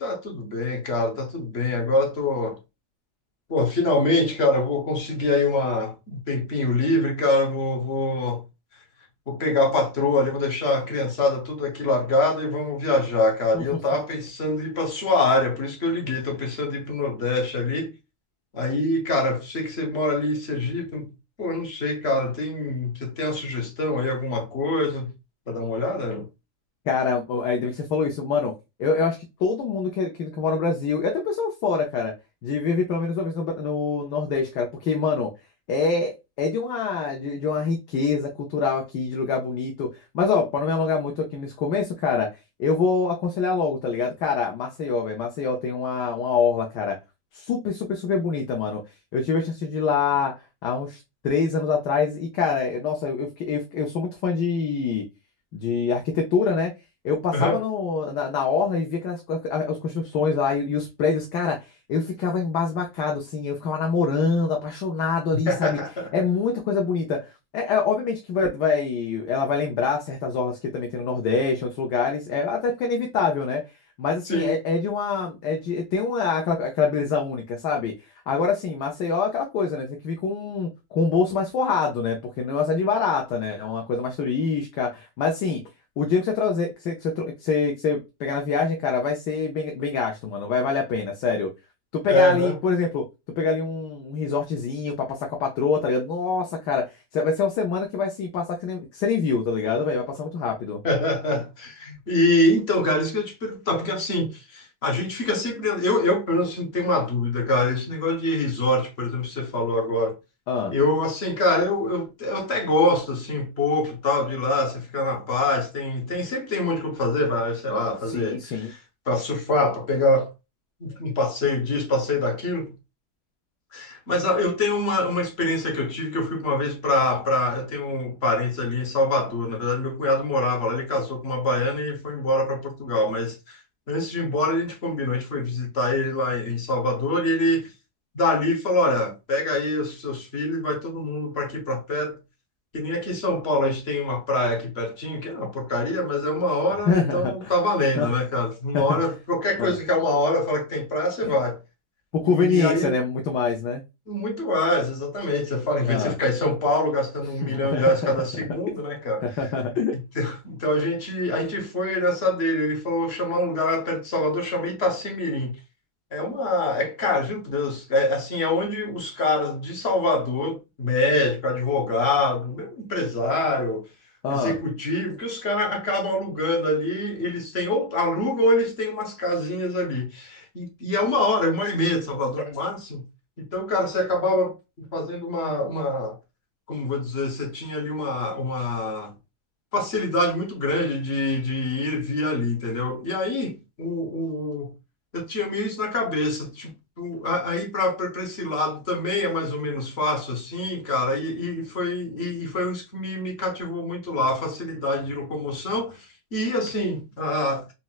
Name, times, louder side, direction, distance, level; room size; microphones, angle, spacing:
voice 1, 0.0-2.6 3.5-8.4 9.3-17.9 18.5-21.1 21.4-25.1 25.5-26.3 57.3-57.6 65.5-66.1 74.2-74.6 92.1-92.6 100.8-110.2 110.7-118.8 119.1-120.3 120.8-122.7 123.7-133.6 133.9-137.7 138.1-142.2 142.7-151.6 152.2-153.0 154.1-159.3 159.7-165.6 166.1-173.9 174.3-183.0 183.4-186.2 186.7-189.1 189.7-194.7 195.1-206.0 206.3-207.7, left 2 dB, 50° left, 0.9 m, -25 dB
voice 2, 26.9-28.5 28.8-32.1 32.4-35.3 35.7-42.3 42.6-47.0 47.3-48.8 49.1-50.3 50.6-55.0 55.5-56.7 57.0-65.8 66.1-73.6 74.0-77.9 78.3-85.6 86.0-91.5 91.9-93.1 93.4-100.8 110.5-110.7 118.1-118.7 146.9-147.3 148.0-148.1 148.7-149.0 149.6-149.8 151.2-151.3 152.1-153.8 155.9-156.1 157.4-157.8 159.2-159.9 174.2-174.6, left 5 dB, 90° left, 1.2 m, -25 dB
4.2 x 2.0 x 2.2 m
omnidirectional pair, 1.7 m